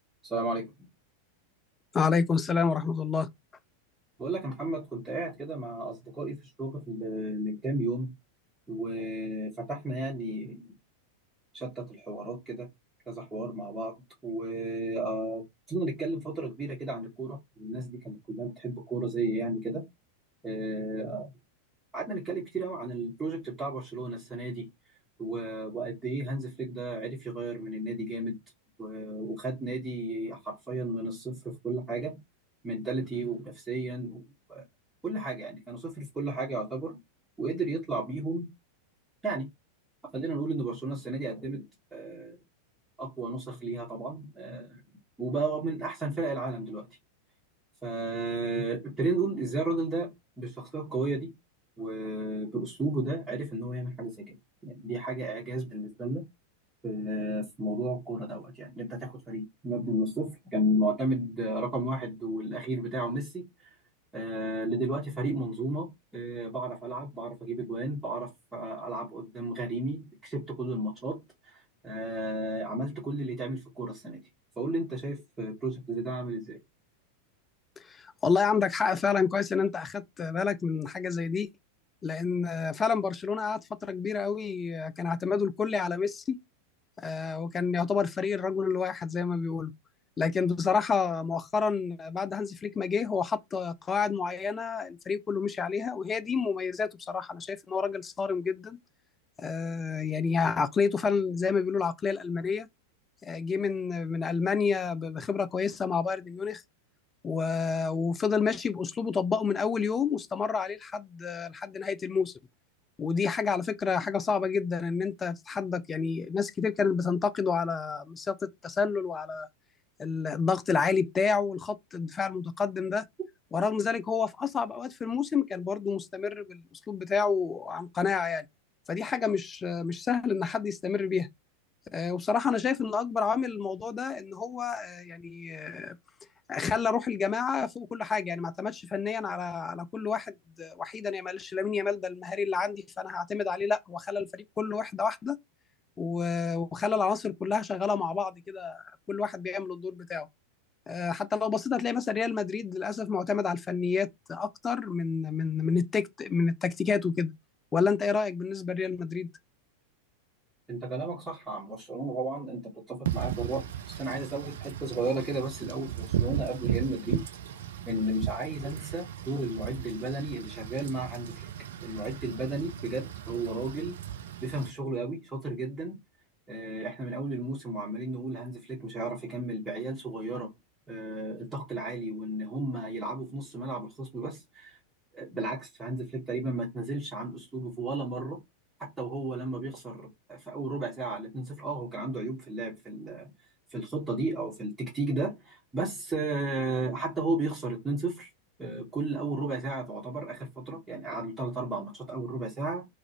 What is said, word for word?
السلام عليكم. عليكم السلام ورحمة الله. بقول لك يا محمد، كنت قاعد كده مع أصدقائي في الشغل من كام يوم، وفتحنا يعني شتت الحوارات كده، كذا حوار مع بعض، وفضلنا نتكلم فترة كبيرة كده عن الكورة. الناس دي كانت كلها بتحب الكورة زي يعني كده. آه، قعدنا نتكلم كتير قوي عن البروجكت بتاع برشلونة السنة دي، و- وقد إيه هانز فليك ده عرف يغير من النادي جامد، و- وخد نادي حرفيا من الصفر في كل حاجة، منتاليتي ونفسيا وكل حاجة. يعني كانوا صفر في كل حاجة يعتبر، وقدر يطلع بيهم يعني. خلينا نقول إن برشلونة السنة دي قدمت آه، أقوى نسخ ليها طبعا، آه، وبقى من أحسن فرق العالم دلوقتي. فابتدينا نقول ازاي الراجل ده بالشخصيه القويه دي وباسلوبه ده عرف ان هو يعمل حاجه زي كده. يعني دي حاجه اعجاز بالنسبه لنا في في موضوع الكوره دوت. يعني إن انت تاخد فريق مبني من الصفر، كان معتمد رقم واحد والاخير بتاعه ميسي، آه لدلوقتي فريق منظومه. آه بعرف العب، بعرف اجيب اجوان، بعرف آه، العب قدام غريمي، كسبت كل الماتشات. آه عملت كل اللي يتعمل في الكوره السنه دي. فقول لي انت شايف بروجكت زي ده عامل ازاي؟ والله عندك حق فعلا، كويس ان انت اخدت بالك من حاجة زي دي. لان فعلا برشلونة قعد فترة كبيرة قوي كان اعتماده الكلي على ميسي. آه، وكان يعتبر فريق الرجل الواحد زي ما بيقولوا. لكن بصراحة مؤخرا بعد هانز فليك ما جه هو حط قواعد معينة الفريق كله مشي عليها، وهي دي مميزاته. بصراحة انا شايف ان هو راجل صارم جدا. آه، يعني عقليته فعلا زي ما بيقولوا العقلية الألمانية. آه، جه من من ألمانيا بخبرة كويسة مع بايرن ميونخ، و- وفضل ماشي باسلوبه، طبقه من اول يوم واستمر عليه لحد لحد نهايه الموسم. ودي حاجه على فكره حاجه صعبه جدا ان انت تتحدك. يعني ناس كتير كانت بتنتقده على مسيره التسلل وعلى الضغط العالي بتاعه والخط الدفاع المتقدم ده، ورغم ذلك هو في اصعب اوقات في الموسم كان برضه مستمر بالاسلوب بتاعه عن قناعه يعني. فدي حاجه مش مش سهل ان حد يستمر بيها. آه، وبصراحه انا شايف ان اكبر عامل الموضوع ده ان هو آه، يعني آه، خلى روح الجماعه فوق كل حاجه. يعني ما اعتمدش فنيا على على كل واحد وحيدا. يا مالش لامين يامال ده المهاري اللي عندي فانا هعتمد عليه، لا هو خلى الفريق كله واحده واحده، و- وخلى العناصر كلها شغاله مع بعض كده، كل واحد بيعمل الدور بتاعه. آه، حتى لو بصيت هتلاقي مثلا ريال مدريد للاسف معتمد على الفنيات اكتر من من من التكت من التكتيكات وكده. ولا انت ايه رايك بالنسبه لريال مدريد؟ انت كلامك صح عن برشلونه طبعا، انت بتتفق معايا في الرأي، بس انا عايز ازود حته صغيره كده بس الاول في برشلونه قبل ريال مدريد. ان مش عايز انسى دور المعد البدني اللي شغال مع هانز فليك. المعد البدني بجد هو راجل بيفهم في شغله قوي، شاطر جدا. آه، احنا من اول الموسم وعمالين نقول هانز فليك مش هيعرف يكمل بعيال صغيره. آه، الضغط العالي وان هم يلعبوا في نص ملعب الخصم بس. بالعكس هانز فليك تقريبا ما تنزلش عن اسلوبه في ولا مره. حتى وهو لما بيخسر في اول ربع ساعه على اتنين صفر، اه هو كان عنده عيوب في اللعب في ال- في الخطه دي او في التكتيك ده. بس آه، حتى هو بيخسر اتنين صفر، آه، كل اول ربع ساعه تعتبر اخر فتره، يعني قعدوا ثلاث اربع ماتشات اول ربع ساعه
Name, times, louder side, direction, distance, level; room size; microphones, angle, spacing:
voice 1, 0.2-0.9 4.2-8.1 8.7-10.7 11.5-12.7 13.1-14.0 14.2-19.9 20.4-21.3 21.9-24.7 25.2-28.4 28.8-32.2 32.6-34.2 34.5-34.6 35.0-37.0 37.4-38.5 39.2-39.5 40.1-42.4 43.0-44.8 45.2-47.0 47.8-51.3 51.8-54.4 54.6-56.2 56.8-63.7 64.1-74.2 74.6-76.6 160.7-167.2 167.9-171.5 171.8-174.0 174.4-176.0 176.5-180.5 180.9-184.8 185.1-188.4 188.8-193.3 193.7-198.3 198.6-202.8, right 2 dB, 10° right, 1.3 m, -33 dB
voice 2, 1.9-3.3 77.8-81.5 82.0-86.4 87.0-89.7 90.2-98.8 99.4-102.7 103.2-106.6 107.2-112.3 113.0-119.5 120.0-123.0 123.5-128.5 128.9-131.3 131.9-136.0 136.5-145.4 146.0-150.3 150.9-157.3 157.7-159.3, left 5 dB, 20° left, 0.4 m, -29 dB
Wind / Rain, 163.1-174.7, right 10 dB, 60° right, 0.4 m, -36 dB
2.9 x 2.5 x 2.9 m
figure-of-eight pair, 90°, 0 cm